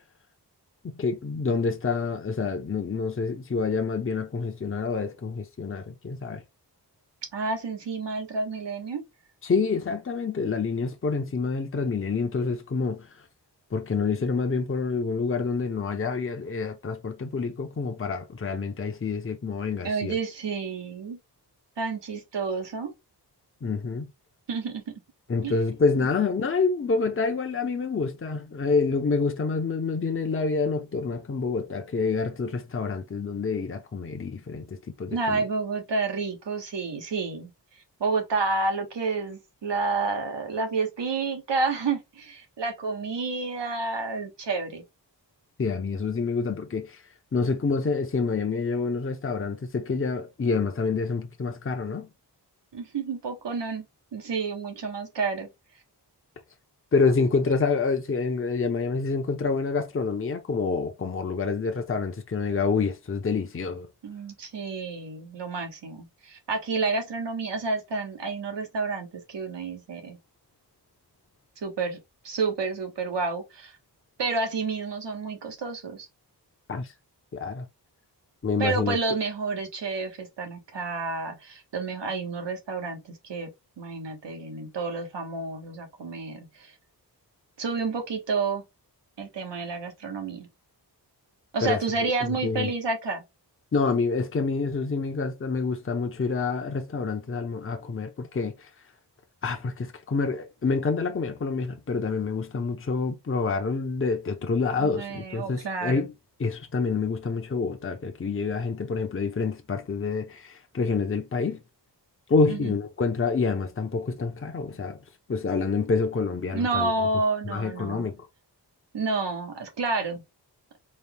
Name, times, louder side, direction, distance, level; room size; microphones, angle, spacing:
voice 1, 0.8-6.4 9.4-13.1 13.7-20.2 23.6-24.1 25.3-35.4 45.6-47.0 47.3-52.1 56.9-63.9 76.7-76.9 77.3-77.7 78.4-79.0 91.6-92.7 93.7-98.7 99.4-106.1 106.4-111.6 112.3-115.0 115.3-116.9 117.5-118.2, left 4 dB, 30° left, 0.7 m, -27 dB
voice 2, 7.3-9.0 19.8-21.2 21.8-22.9 24.5-24.9 25.4-25.5 26.0-26.1 35.1-44.8 52.7-53.8 54.1-55.5 64.0-70.2 71.6-72.0 72.2-73.8 74.2-76.1 78.6-83.5 83.8-86.7 87.6-88.6 89.2-90.5 91.5-93.2 104.8-106.1 112.5-112.8 116.5-118.1 118.9-120.2, right 4 dB, 80° right, 1.4 m, -30 dB
4.2 x 2.3 x 3.6 m
wide cardioid pair, 90°, 41 cm